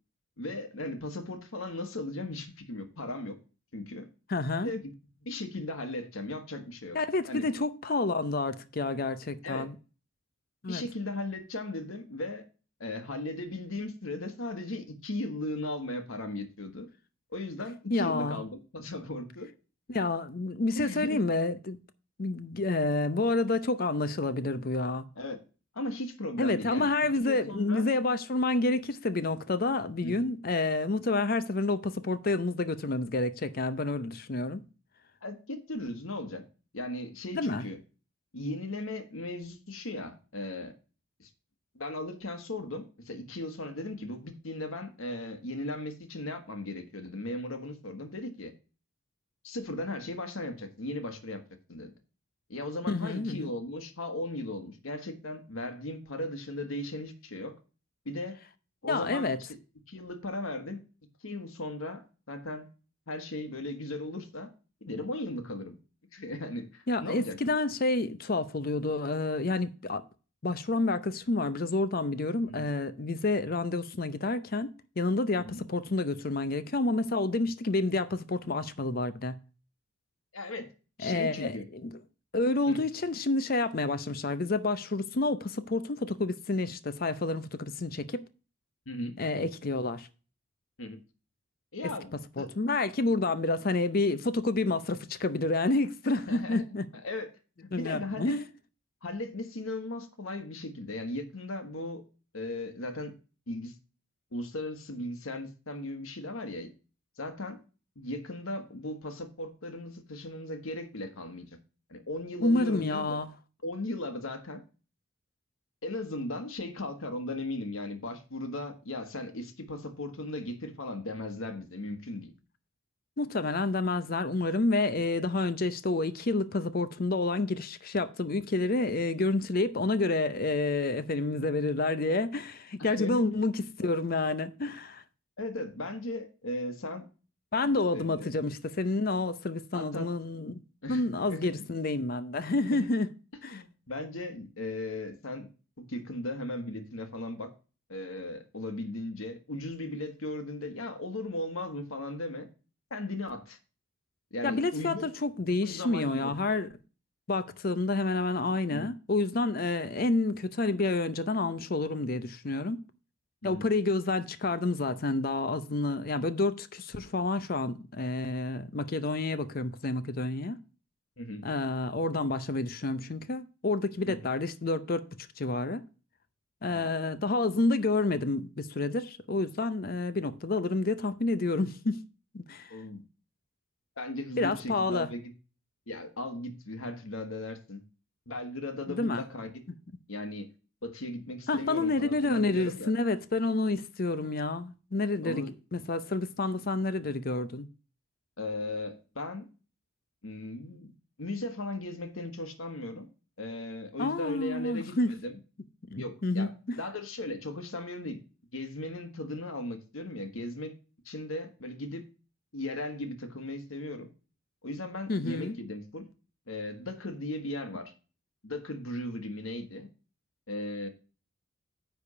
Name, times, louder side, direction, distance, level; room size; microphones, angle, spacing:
voice 1, 0.4-3.4 3.7-4.1 4.6-4.9 5.2-7.0 7.3-7.5 9.4-9.7 10.7-12.4 12.8-16.9 17.3-19.5 20.7-21.2 25.2-25.4 25.7-26.9 27.2-27.9 30.0-30.2 35.2-36.4 36.7-37.8 38.3-40.7 41.2-41.3 41.7-48.5 49.4-51.4 51.7-51.9 52.5-57.6 58.0-58.4 58.8-59.5 59.9-60.8 61.2-62.7 63.1-64.5 64.8-65.8 66.1-67.4 72.4-72.7 75.4-75.6 80.3-80.7 81.0-81.7 82.7-82.8 88.9-89.1 90.8-91.0 91.7-92.5 96.3-96.8 97.0-97.3 97.6-98.3 99.0-102.0 102.3-103.1 103.5-103.7 104.3-106.7 107.2-107.6 107.9-111.5 111.9-113.1 113.6-114.6 115.8-122.3 132.8-133.2 135.4-137.0 137.9-138.3 139.7-140.1 140.8-141.5 142.7-142.8 143.4-145.5 145.8-147.5 147.9-152.5 152.9-153.6 154.3-155.1 155.5-156.3 158.7-158.9 163.4-163.7 171.2-171.4 174.1-174.2 176.6-176.9 182.7-183.0 184.0-185.3 185.9-187.8 188.3-189.5 190.1-190.5 190.8-192.9 195.2-195.5 198.4-199.5 200.2-200.9 201.2-203.1 203.4-205.4 206.0-208.2 208.5-210.7 211.0-212.1 212.5-214.1 214.6-216.1 216.5-217.9 218.4-219.9 220.5-220.9, left 2 dB, 85° left, 1.3 m, -37 dB
voice 2, 4.3-4.7 6.9-9.7 10.6-10.8 17.9-18.4 19.9-21.8 22.2-25.0 26.4-34.6 37.3-37.6 52.9-53.5 58.9-59.4 66.9-70.0 70.4-79.4 81.0-81.9 82.3-88.2 89.2-90.1 91.8-91.9 92.4-96.9 97.7-98.4 112.4-113.3 123.2-135.0 137.5-140.6 140.9-143.1 143.4-143.6 154.4-156.7 157.3-162.8 163.4-170.6 171.4-175.1 175.4-175.8 176.6-182.0 182.3-182.7 184.4-185.1 188.9-189.2 191.5-195.5 195.7-197.7 204.0-205.1 205.9-206.8 215.1-215.6, left 2 dB, 45° left, 0.6 m, -29 dB
9.7 x 3.5 x 6.7 m
head